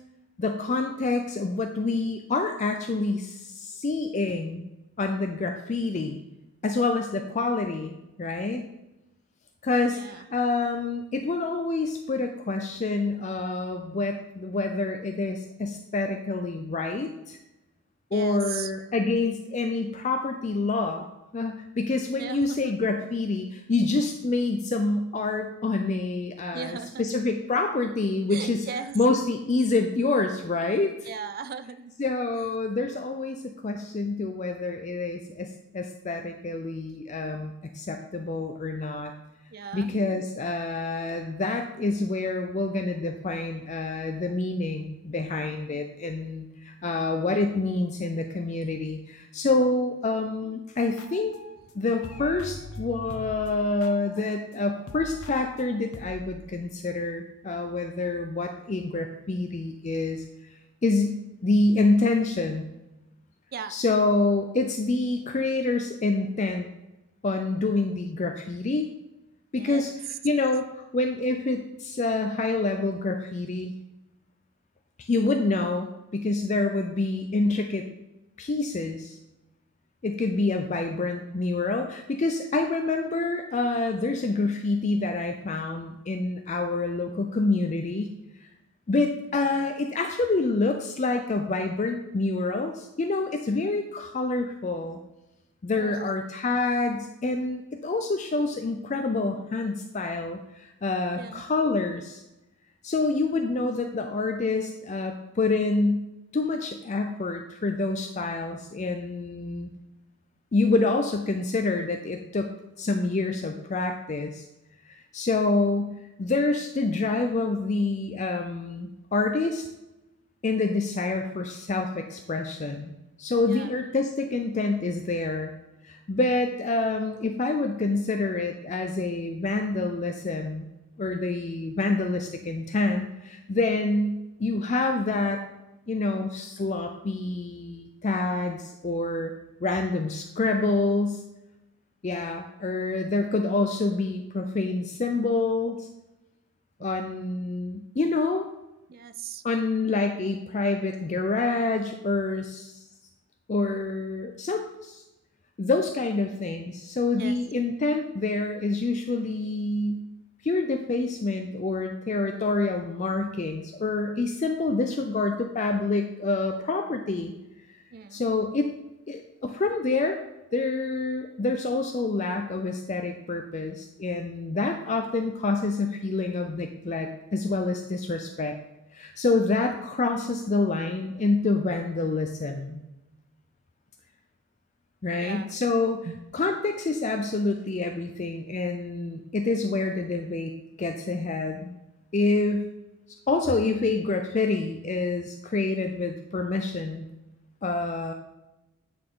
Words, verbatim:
the context of what we are actually seeing on the graffiti, as well as the quality, right? Because Yeah. um, it will always put a question of what, whether it is aesthetically right Yes. or against any property law. Uh, Because when Yeah. you say graffiti, you just made some art on a uh, Yeah. specific property, which is Yes. mostly isn't yours, right? Yeah. So there's always a question to whether it is aes- aesthetically um, acceptable or not, Yeah. because uh, that is where we're gonna define uh, the meaning behind it and uh, what it means in the community. So um, I think the first one that uh, first factor that I would consider uh, whether what a graffiti is is the intention. Yeah. So it's the creator's intent on doing the graffiti, because Yes. you know when if it's a high level graffiti, you would know because there would be intricate pieces. It could be a vibrant mural, because I remember uh, there's a graffiti that I found in our local community, but uh, it actually looks like a vibrant murals. You know, it's very colorful. There Mm. are tags, and it also shows incredible hand style uh, Yeah. colors. So you would know that the artist uh, put in too much effort for those styles, and you would also consider that it took some years of practice. So there's the drive of the um, artist and the desire for self expression. So the Yeah. artistic intent is there. But um, if I would consider it as a vandalism or the vandalistic intent, then you have that, you know, sloppy tags or random scribbles. Yeah, or there could also be profane symbols on, you know, Yes. on like a private garage or s- or some those kind of things. So the Yes. intent there is usually pure defacement or territorial markings or a simple disregard to public uh, property. Yeah. So it, it from there there there's also lack of aesthetic purpose, and that often causes a feeling of neglect as well as disrespect. So that crosses the line into vandalism, Yeah. right? So context is absolutely everything, and it is where the debate gets ahead. If also if a graffiti is created with permission, uh,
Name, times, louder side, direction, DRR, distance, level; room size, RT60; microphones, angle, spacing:
voice 1, 0.4-4.6 5.0-6.2 6.6-8.7 9.6-17.4 18.1-21.1 21.3-28.7 29.0-30.9 32.0-39.1 39.7-51.3 51.8-60.2 60.8-62.7 63.7-66.7 67.2-68.9 69.5-69.9 70.2-73.7 75.0-77.9 78.4-79.2 80.0-88.1 88.4-88.5 88.9-95.0 95.6-102.2 102.8-109.7 110.5-112.5 112.8-114.4 114.9-119.7 120.4-125.5 125.8-130.7 131.0-135.4 135.9-139.3 139.6-141.2 142.0-145.9 146.8-148.5 149.4-152.8 153.5-155.0 155.6-160.0 160.4-167.3 168.1-168.7 169.1-170.2 170.5-178.5 178.9-182.8 185.0-186.1 186.3-191.8 192.1-192.7 193.3-197.1 197.6-198.1, left 3 dB, 30° left, 5 dB, 0.4 m, -27 dB
voice 2, 9.9-10.3 18.1-18.7 22.2-22.9 26.5-27.1 28.3-29.0 31.1-32.1 39.5-40.2 63.5-63.7 69.5-69.9 95.7-96.1 101.1-101.4 123.5-123.7 146.8-146.9 148.9-149.4 157.2-157.4 167.9-168.2 185.2-185.5 186.1-186.2, right 6 dB, 45° right, 12 dB, 0.3 m, -37 dB
sound 1, 50.8-51.7 52.0-56.4, left 2 dB, 85° left, 0.6 m, -42 dB
9.1 x 4.2 x 3.7 m, 0.96 s
head